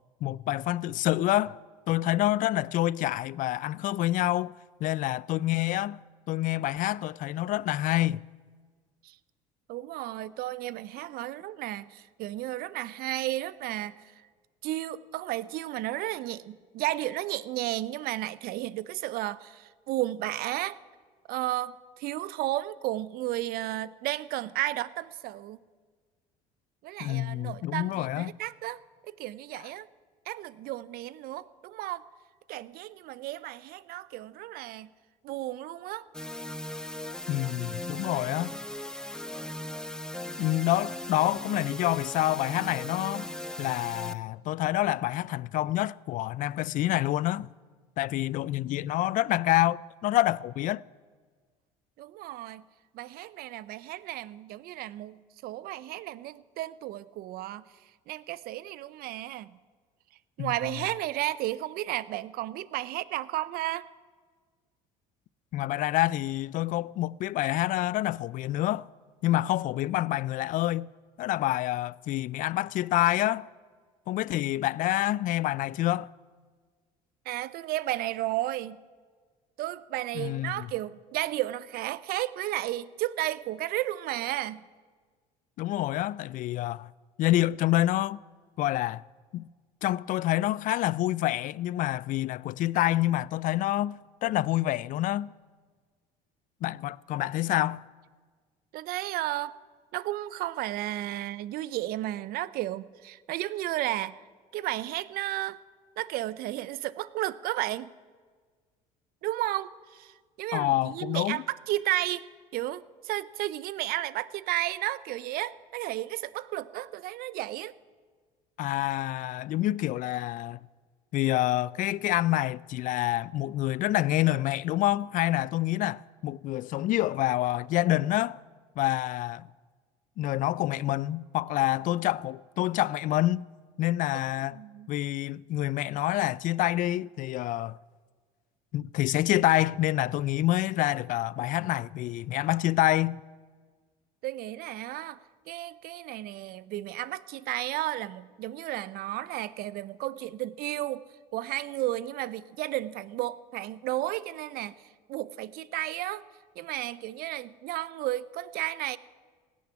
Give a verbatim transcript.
Một bài văn tự sự á, tôi thấy nó rất là trôi chảy và ăn khớp với nhau, nên là tôi nghe á, tôi nghe bài hát tôi thấy nó rất là hay. Đúng rồi, tôi nghe bài hát nói nó rất là kiểu như rất là hay, rất là chill, không phải chill mà nó rất là nhẹ, giai điệu nó nhẹ nhàng nhưng mà lại thể hiện được cái sự ờ, buồn bã, ờ, thiếu thốn của một người ờ, đang cần ai đó tâm sự, với Ừ, lại ờ, nội tâm đúng thì rồi á. bế tắc á, cái kiểu như vậy á, áp lực dồn nén nữa, đúng không? Cái cảm giác như mà nghe bài hát đó kiểu rất là buồn luôn á. Ừ, đúng rồi á. Ừ, đó đó cũng là lý do vì sao bài hát này nó là tôi thấy đó là bài hát thành công nhất của nam ca sĩ này luôn á, tại vì độ nhận diện nó rất là cao, nó rất là phổ biến. Đúng rồi, bài hát này là bài hát làm giống như là một số bài hát làm nên tên tuổi của nam ca sĩ này luôn mà. Ừ. Ngoài bài hát này ra thì không biết là bạn còn biết bài hát nào không ha? Ngoài bài này ra thì tôi có một biết bài hát ờ, rất là phổ biến nữa, nhưng mà không phổ biến bằng bài Người Lạ ơi, đó là bài ờ, Vì Mỹ Ăn Bắt Chia Tay á. Không biết thì bạn đã nghe bài này chưa? À, tôi nghe bài này rồi. Tôi bài này nó Ừm, kiểu giai điệu nó khá khác với lại trước đây của Cà Rích luôn mà. đúng rồi á, tại vì ờ, giai điệu trong đây nó gọi là, trong tôi thấy nó khá là vui vẻ, nhưng mà vì là cuộc chia tay nhưng mà tôi thấy nó rất là vui vẻ luôn á. Bạn còn còn bạn thấy sao? Tôi thấy ờ, nó cũng không phải là vui vẻ mà nó kiểu nó giống như là cái bài hát nó nó kiểu thể hiện sự bất lực các bạn, đúng không? Giống Ờ, như tự nhiên cũng mẹ anh đúng. bắt chia tay, kiểu sao sao tự nhiên mẹ anh lại bắt chia tay nó kiểu vậy á, nó thể hiện cái sự bất lực á, tôi thấy nó vậy á. À, giống như kiểu là vì ờ, cái cái anh này chỉ là một người rất là nghe lời mẹ đúng không, hay là tôi nghĩ là một người sống dựa vào ờ, gia đình á, và lời nói của mẹ mình, hoặc là tôn trọng của tôn trọng mẹ mình, nên là vì người mẹ nói là chia tay đi thì ờ, thì sẽ chia tay, nên là tôi nghĩ mới ra được ờ, bài hát này Vì Mẹ Anh Bắt Chia Tay. Tôi nghĩ là á, cái cái này nè, vì mẹ anh bắt chia tay á là một, giống như là nó là kể về một câu chuyện tình yêu của hai người nhưng mà vì gia đình phản bội phản đối cho nên là buộc phải chia tay á, nhưng mà kiểu như là do người con trai này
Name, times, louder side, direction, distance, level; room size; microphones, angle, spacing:
voice 1, 0.2-1.6 1.9-4.5 4.8-6.0 6.3-8.2 27.0-28.3 37.3-38.5 40.4-43.3 43.6-47.5 48.0-50.8 60.4-60.7 65.5-68.9 69.2-70.9 71.2-73.5 74.1-76.1 80.1-80.7 85.6-86.9 87.2-88.2 88.6-89.0 89.3-89.5 89.8-95.3 96.6-97.8 110.5-111.4 118.6-120.6 121.1-128.4 128.8-129.5 130.2-133.5 133.8-134.6 134.9-137.8 138.7-143.2, left 15 dB, 50° left, 0.4 m, -27 dB
voice 2, 9.7-14.0 14.6-20.8 21.3-25.6 26.8-28.8 29.1-29.9 30.3-32.0 32.5-34.9 35.2-36.1 52.0-52.6 52.9-57.6 58.1-59.5 60.4-63.9 77.3-78.8 79.6-84.6 98.7-99.5 99.9-104.2 104.5-105.6 106.0-107.9 109.2-117.8 134.5-134.9 144.2-145.2 145.5-151.0 151.3-154.7 155.1-156.2 156.6-159.0, right 15 dB, 60° right, 0.5 m, -33 dB
sound 1, 36.1-44.1, left 1 dB, 5° left, 0.6 m, -38 dB
16.5 x 7.0 x 9.8 m
hypercardioid pair, 70°, 17 cm